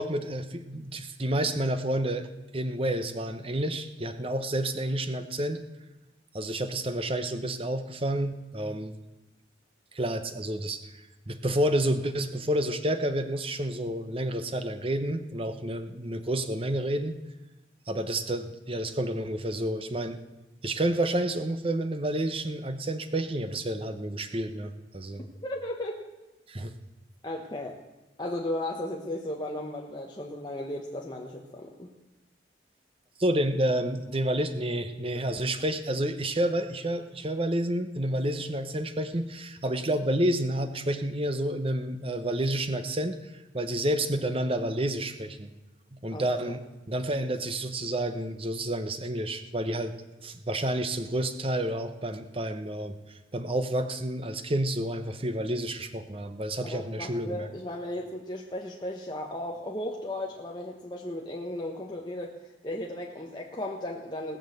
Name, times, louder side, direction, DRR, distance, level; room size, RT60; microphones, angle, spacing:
voice 1, 0.0-2.3 2.5-5.6 6.3-9.0 9.9-10.9 11.3-17.2 17.9-20.2 20.6-25.3 26.5-26.7 33.2-43.2 43.5-45.5 45.9-49.9 50.2-52.9 53.3-57.5, right 1 dB, 30° right, 9 dB, 0.9 m, -29 dB
voice 2, 25.4-26.0 27.2-27.8 28.2-31.9 46.1-46.5 56.6-62.3 62.6-64.4, left 1 dB, 25° left, 0 dB, 1.1 m, -35 dB
18.5 x 6.4 x 7.9 m, 1.0 s
head